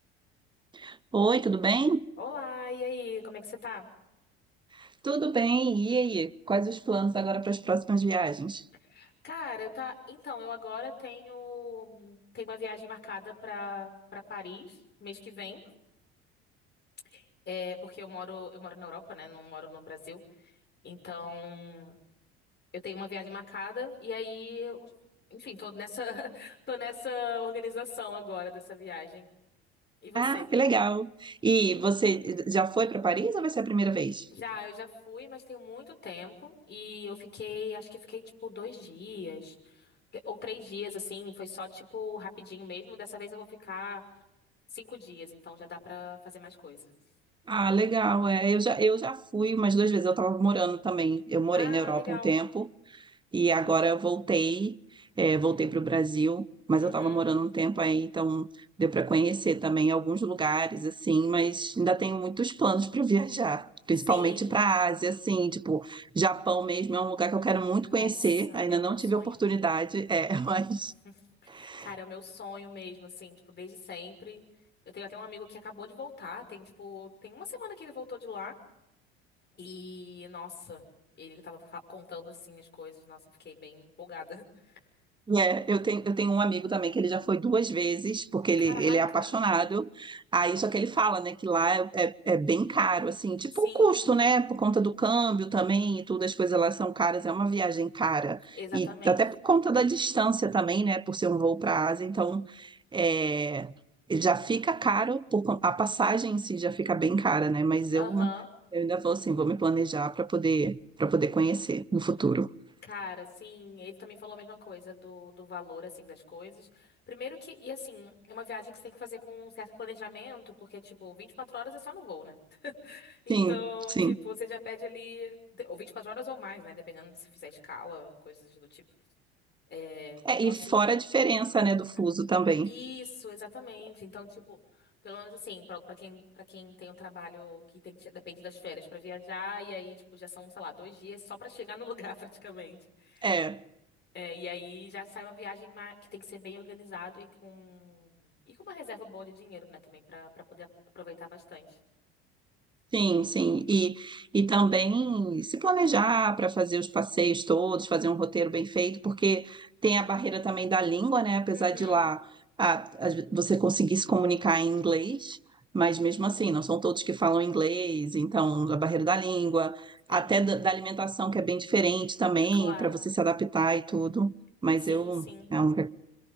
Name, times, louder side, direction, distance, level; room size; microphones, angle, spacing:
voice 1, 0.7-2.0 4.8-8.6 30.1-34.3 47.5-52.7 52.9-53.0 53.3-54.8 55.2-58.5 58.8-70.9 71.5-71.9 85.3-103.7 104.1-108.3 108.7-112.5 123.3-123.6 124.0-124.2 130.3-132.7 143.2-143.6 152.9-162.2 162.6-165.4 165.7-174.3 174.6-175.9, right 4 dB, 15° right, 0.9 m, -27 dB
voice 2, 2.2-3.9 8.9-15.6 17.1-20.5 20.8-22.0 22.7-24.9 25.3-29.3 30.0-30.4 34.3-44.0 44.7-46.9 51.5-52.3 56.8-57.2 64.1-64.5 67.8-68.1 68.5-69.4 71.4-74.4 74.9-78.6 79.6-80.9 81.2-84.8 88.6-89.3 93.6-94.2 98.5-99.2 107.9-108.5 112.9-122.4 122.6-128.8 129.7-130.8 132.6-143.3 144.1-150.7 150.9-151.8 161.5-162.0 170.1-170.3 172.5-173.0 174.9-175.5, left 5 dB, 35° left, 6.2 m, -41 dB
28.5 x 26.0 x 3.8 m
hypercardioid pair, 70°, 32 cm